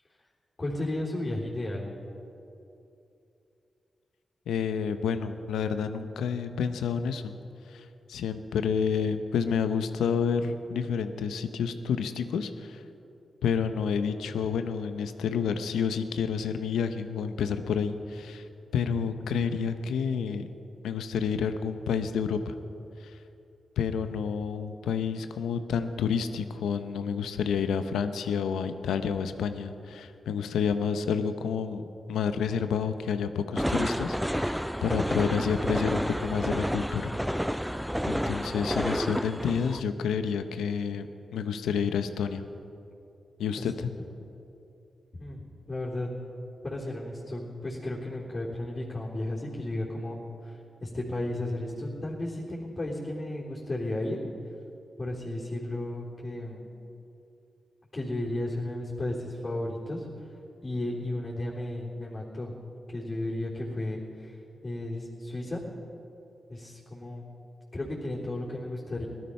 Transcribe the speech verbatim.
¿Cuál sería su viaje ideal? Eh, bueno, la verdad nunca he pensado en eso. Siempre, pues me ha gustado ver diferentes sitios turísticos, pero no he dicho, bueno, en este lugar sí o sí quiero hacer mi viaje o empezar por ahí. Pero creería que me gustaría ir a algún país de Europa, pero no un país como tan turístico. No me gustaría ir a Francia o a Italia o a España. Me gustaría más algo como más reservado, que haya pocos turistas, para poder así apreciar un poco más de la cultura. Entonces, sin hacer de tías, yo creería que me gustaría ir a Estonia. ¿Y usted? Mm, La verdad, para ser honesto, pues creo que nunca he planificado un viaje así que yo diga como este país hacer esto. Tal vez sí tengo un país que me gustaría ir, por así decirlo, que, que yo diría es uno de mis países favoritos y, y una idea me, me mató, que yo diría que fue eh, Suiza. Es como, creo que tiene todo lo que me gustaría.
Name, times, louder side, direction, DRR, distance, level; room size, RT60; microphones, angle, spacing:
voice 1, 0.6-1.9 43.6-43.7 44.0-44.1 45.1-46.1 46.6-50.2 50.4-54.2 55.0-56.7 57.9-60.1 60.6-62.5 62.9-65.6 66.5-67.3 67.7-69.1, left 1 dB, 40° left, -6 dB, 3.6 m, -34 dB
voice 2, 4.5-7.4 7.7-12.8 13.4-18.4 18.7-20.5 20.8-22.6 23.0-23.2 23.8-37.1 38.1-42.5 43.4-43.9, left 6 dB, 85° left, 9 dB, 0.7 m, -29 dB
sound 1, 33.6-39.8, equal, ahead, 0.4 m, -30 dB
17.0 x 12.5 x 5.7 m, 2.8 s
supercardioid pair, 40°, 0 cm